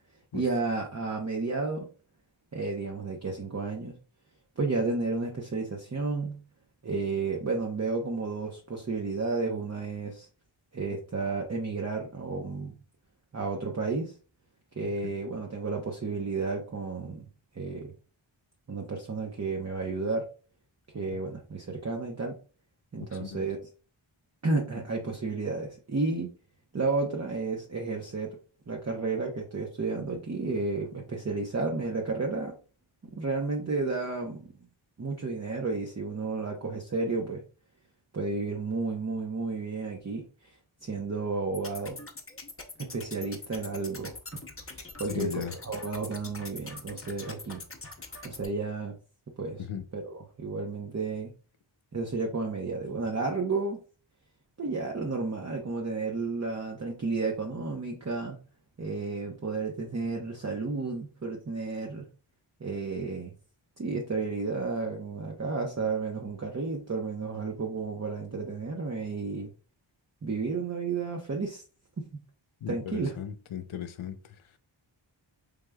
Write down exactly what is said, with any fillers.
Y a, a mediado, eh, digamos de aquí a cinco años, pues ya tener una especialización. Eh, bueno, veo como dos posibilidades. Una es eh, esta, emigrar a, un- a otro país, que bueno, tengo la posibilidad con eh, una persona que me va a ayudar, que bueno, es muy cercana y tal. Excelente. Entonces, hay posibilidades. Y la otra es ejercer la carrera que estoy estudiando aquí, eh, especializarme. La carrera realmente da mucho dinero y si uno la coge serio, pues puede vivir muy, muy, muy bien aquí, siendo abogado especialista en algo, porque pues los Excelente. abogados ganan muy bien. Entonces aquí, o sea, ya, pues, Ujú. pero igualmente eso sería como a mediado. Y bueno, a largo. Pues ya lo normal, como tener la tranquilidad económica, eh, poder tener salud, poder tener, eh, sí, estabilidad en una casa, al menos un carrito, al menos algo como para entretenerme y vivir una vida feliz, tranquila. Interesante, interesante.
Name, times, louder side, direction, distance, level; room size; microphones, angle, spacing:
voice 1, 0.3-1.9 2.5-3.9 4.6-6.4 6.8-10.3 10.7-12.8 13.3-14.1 14.8-17.3 17.5-17.9 18.7-20.3 20.9-22.4 22.9-23.6 24.4-26.3 26.7-28.4 28.7-32.6 33.0-34.5 35.0-37.4 38.1-40.5 40.8-42.0 42.8-44.4 44.7-47.6 48.2-49.0 49.4-49.6 49.9-51.3 51.9-53.8 54.6-58.4 58.8-62.1 62.6-63.3 63.8-69.5 70.2-71.6 72.0-72.2 72.7-73.1, right 3 dB, 35° right, 0.8 m, -32 dB
voice 2, 14.8-15.1 23.1-23.4 45.1-45.5 49.6-49.8 72.6-74.6, left 9 dB, 75° left, 0.7 m, -37 dB
sound 1, 41.5-48.5, left 3 dB, 30° left, 0.7 m, -44 dB
4.8 x 3.5 x 2.2 m
wide cardioid pair, 90°, 49 cm